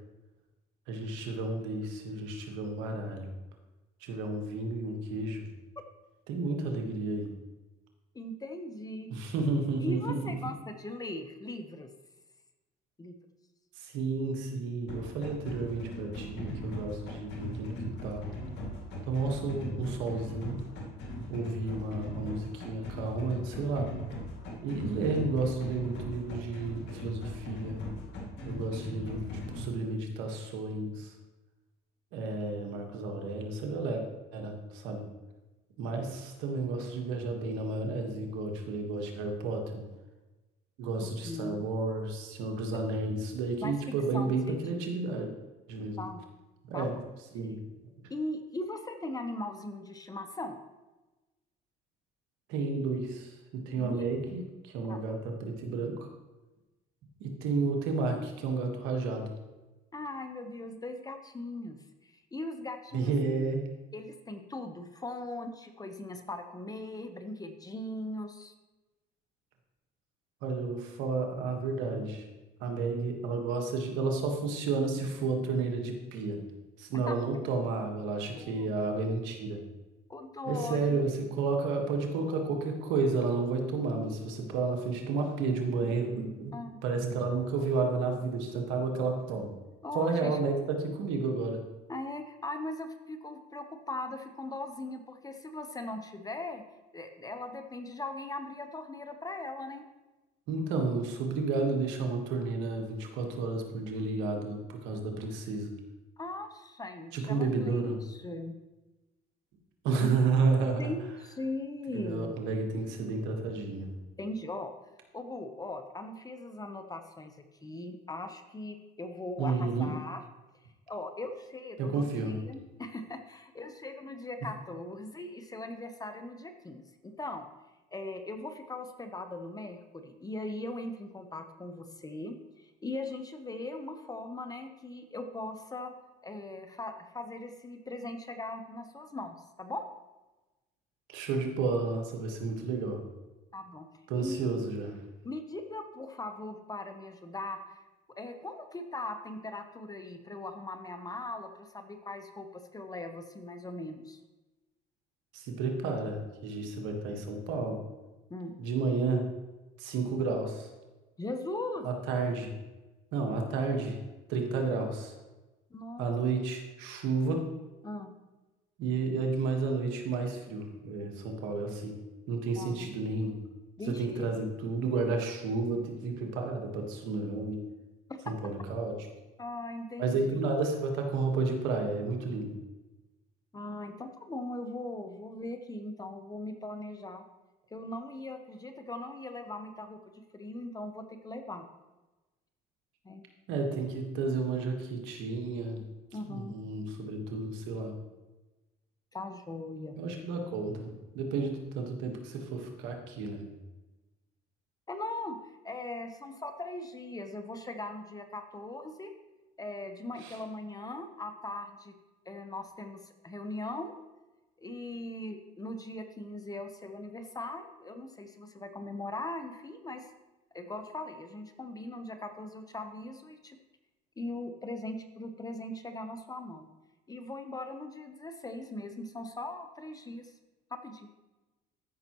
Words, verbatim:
a gente tiver um desse, a gente tiver um baralho, tiver um vinho e um queijo, tem muita alegria aí. Entendi. E você gosta de ler livros? Livros. Sim, sim. Eu falei anteriormente pra ti que eu gosto de ir aqui no quintal, tomar um, sol, um solzinho, ouvir uma, uma musiquinha calma, sei lá. E ler, eu gosto de ler muito livro de filosofia, eu gosto de livro tipo, sobre meditações, é, Marcos Aurélio, essa galera, sabe? Mas também gosto de viajar bem na maionese, igual eu te falei, gosto de Harry Potter, gosto de Star Sim. Wars, Senhor dos Anéis, isso daí que, Mais tipo, é bem, ficção bem pra científica, criatividade mesmo. tá? Tá É, bom. sim. E, e você tem animalzinho de estimação? Tenho dois. Eu tenho a E, Meg, que é uma ah, gata preta e branca, e tenho o Temaki, que é um gato rajado. ai, meu Deus, dois gatinhos. E os gatinhos, É, eles têm tudo? Fonte, coisinhas para comer, brinquedinhos. olha, eu vou falar a verdade. A Meg, ela gosta de. Ela só funciona se for a torneira de pia. Senão ela não toma água, ela acha que a água é mentira. O É dó. sério, você coloca, pode colocar qualquer coisa, ela não vai tomar. Mas se você pôr ela na frente de uma pia de um banheiro, Ah, parece que ela nunca viu água na vida, de tanta água que ela toma. Fala a oh, real, a gente. Meg tá aqui comigo agora. É, ai, mas eu fico preocupada, eu fico com dozinha, porque se você não tiver, é, ela depende de alguém abrir a torneira para ela, né? Então, eu sou obrigado a deixar uma torneira vinte e quatro horas por dia ligada por causa da princesa. Ah, gente, Tipo um ela é bebedouro. doente. Entendeu? Entendi. A Meg tem que ser bem tratadinha. Entendi, ó. Ô, Gu, ó, eu fiz as anotações aqui, acho que eu vou Uhum, arrasar. Ó, eu chego eu no confio. dia, eu chego no dia quatorze e seu aniversário é no dia quinze. Então, é, eu vou ficar hospedada no Mercury e aí eu entro em contato com você e a gente vê uma forma, né, que eu possa, é, fa- fazer esse presente chegar nas suas mãos, tá bom? Show de bola, nossa, vai ser muito legal. Tá bom. Tô E ansioso já. me diga, por favor, para me ajudar, é, como que tá a temperatura aí para eu arrumar minha mala, para eu saber quais roupas que eu levo, assim, mais ou menos? Se prepara, que você vai estar em São Paulo. Hum. De manhã, cinco graus. Jesus! À tarde, não, à tarde, trinta graus. À Nossa! noite, chuva. Ah, E é de mais à noite, mais frio. É, São Paulo é assim. Não tem nossa! sentido nenhum. Você tem que Vixe! trazer tudo, guarda-chuva, tem que vir preparado para tsunami. São Paulo é caótico. Ah, Mas aí do entendi. nada você vai estar com roupa de praia. É muito lindo. Ah, então tá bom, eu vou, vou ver aqui, então, eu vou me planejar. Eu não ia, acredita que eu não ia levar muita roupa de frio, então eu vou ter que levar, né? É, tem que trazer uma jaquetinha, Uhum, um sobretudo, sei lá. tá joia. Eu acho que dá conta. Depende do tanto tempo que você for ficar aqui, né? É, não, é, são só três dias. Eu vou chegar no dia quatorze, é, de ma- pela manhã, à tarde, é, nós temos reunião, e no dia quinze é o seu aniversário. Eu não sei se você vai comemorar, enfim, mas, igual eu te falei, a gente combina, no dia quatorze eu te aviso e, te, e o presente para o presente chegar na sua mão. E vou embora no dia dezesseis mesmo, são só três dias, rapidinho.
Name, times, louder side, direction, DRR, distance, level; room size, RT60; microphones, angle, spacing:
voice 1, 0.9-3.3 4.0-5.4 6.3-7.3 9.1-10.2 13.8-18.3 19.1-20.6 21.3-23.9 24.6-27.8 28.4-31.1 32.1-34.0 34.3-35.1 35.8-39.8 40.8-45.3 45.7-46.0 46.7-46.9 47.3-47.6 48.0-48.1 52.5-56.1 57.2-59.3 62.9-63.6 70.4-72.3 72.6-76.4 76.8-79.6 80.5-86.5 86.8-89.5 89.9-91.6 100.5-105.7 107.1-108.0 109.8-110.9 111.9-113.9 119.4-119.9 121.8-122.3 141.1-143.0 144.1-145.0 155.3-157.8 158.6-159.3 159.8-160.7 161.8-162.5 163.1-164.0 164.3-165.1 166.0-167.4 168.8-172.0 172.3-173.4 173.9-177.6 178.3-179.0 180.0-182.5 193.5-195.8 196.3-197.9 200.0-203.5 210.2-210.4, right 4 dB, 80° right, 3 dB, 1.5 m, -32 dB
voice 2, 8.1-9.3 9.8-11.9 13.0-13.2 28.4-29.2 41.2-41.6 43.6-44.8 46.0-46.2 46.7-46.9 48.1-50.6 53.8-54.1 54.9-55.0 59.9-63.1 63.9-68.5 77.1-77.2 78.4-78.8 80.1-81.0 86.5-86.8 89.8-90.4 91.9-96.6 96.9-99.8 106.2-108.5 110.0-110.1 110.8-112.3 114.2-114.7 115.1-117.4 117.6-120.2 120.9-127.5 127.9-135.9 136.2-139.9 143.5-143.9 144.1-144.4 145.2-147.8 148.2-154.2 158.3-158.5 161.2-161.9 165.7-166.1 167.8-168.1 172.6-172.9 173.8-174.5 178.1-178.3 179.4-180.4 183.5-187.2 187.7-190.0 190.3-191.7 193.0-193.2 196.1-196.5 199.1-199.9 204.9-209.1 209.6-211.9 212.3-213.9 214.6-220.1 220.5-223.6 224.2-226.7 227.1-230.3 230.7-231.1, left 2 dB, 20° left, 7 dB, 0.9 m, -40 dB
sound 1, 14.9-29.6, left 1 dB, 65° left, 2.3 m, -39 dB
13.0 x 5.6 x 3.0 m, 1.1 s
supercardioid pair, 90°, 19 cm